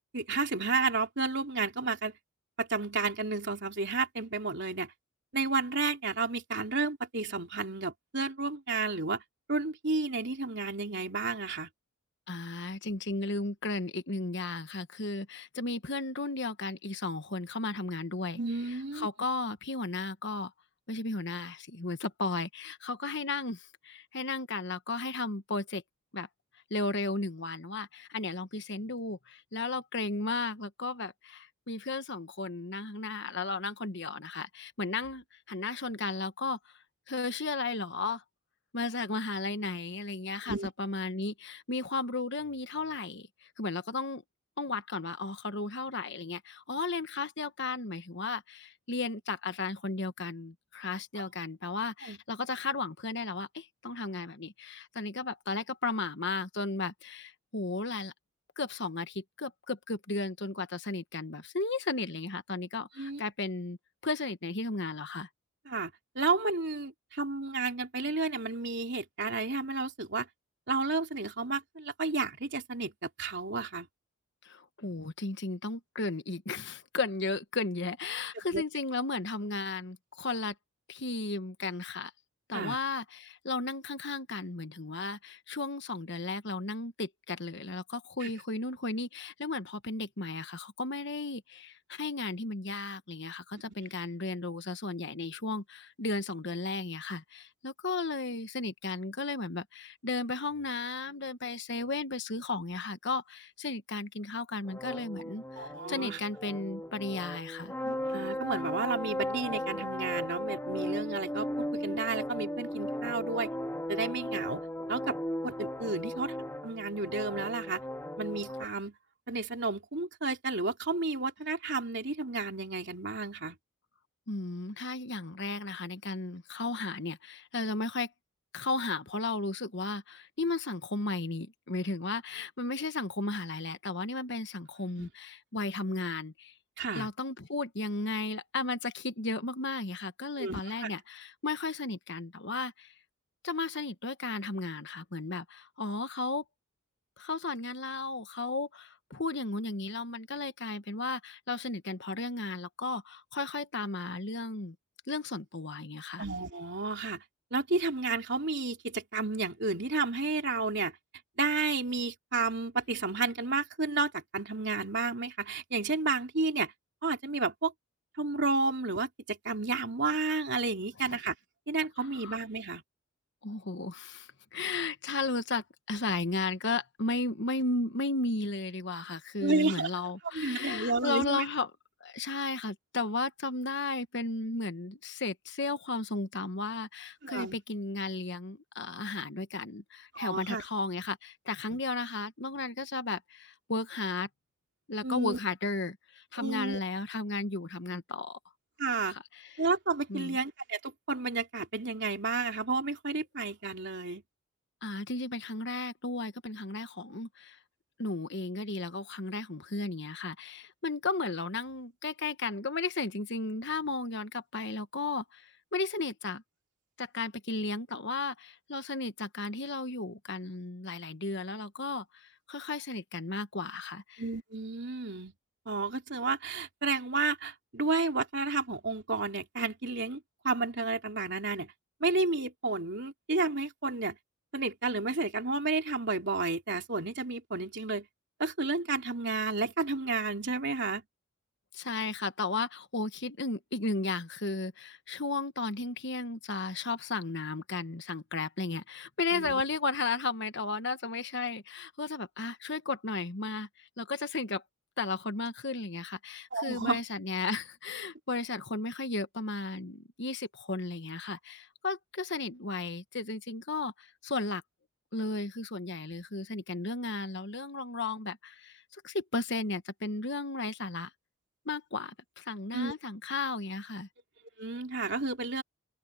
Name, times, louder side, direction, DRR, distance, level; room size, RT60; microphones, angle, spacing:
voice 1, 0.1-2.1 2.6-4.9 5.3-9.2 9.5-11.7 18.4-19.1 40.5-40.7 52.0-52.2 63.0-63.2 65.7-65.9 66.2-70.3 70.7-73.9 78.5-78.6 82.5-82.8 88.2-88.3 105.6-106.2 107.8-113.5 113.9-114.6 114.9-115.2 115.4-116.3 116.6-117.8 118.2-118.9 119.3-123.6 135.0-135.1 136.8-137.1 140.4-140.9 156.2-157.2 157.5-161.0 161.4-166.7 167.0-167.7 168.2-171.4 171.7-172.8 179.4-179.9 180.3-181.4 187.2-187.6 190.1-190.6 191.7-191.8 195.0-195.4 196.4-196.8 198.8-199.2 199.6-204.2 224.2-225.3 225.7-231.7 232.0-234.2 234.5-238.1 238.4-241.0 249.3-249.6 256.5-257.0 272.7-272.9 274.6-275.6, right 3 dB, 55° right, 3.5 m, -31 dB
voice 2, 12.3-18.4 18.7-20.5 20.9-25.8 26.1-26.3 26.7-36.6 37.1-38.2 38.7-44.2 44.6-58.1 58.6-63.8 64.0-65.3 74.4-80.5 80.9-82.1 82.5-107.7 124.3-128.1 128.5-136.5 136.9-142.9 143.4-146.4 147.2-154.7 155.1-156.2 172.2-172.4 173.4-181.7 182.0-194.3 194.9-198.4 199.1-199.5 200.1-200.4 204.8-207.6 208.0-216.4 217.0-224.2 241.7-254.6 255.0-264.6 265.1-271.1 271.6-274.1, left 3 dB, 55° left, 1.3 m, -34 dB
sound 1, 104.7-118.6, left 1 dB, 10° left, 2.5 m, -36 dB
open air
head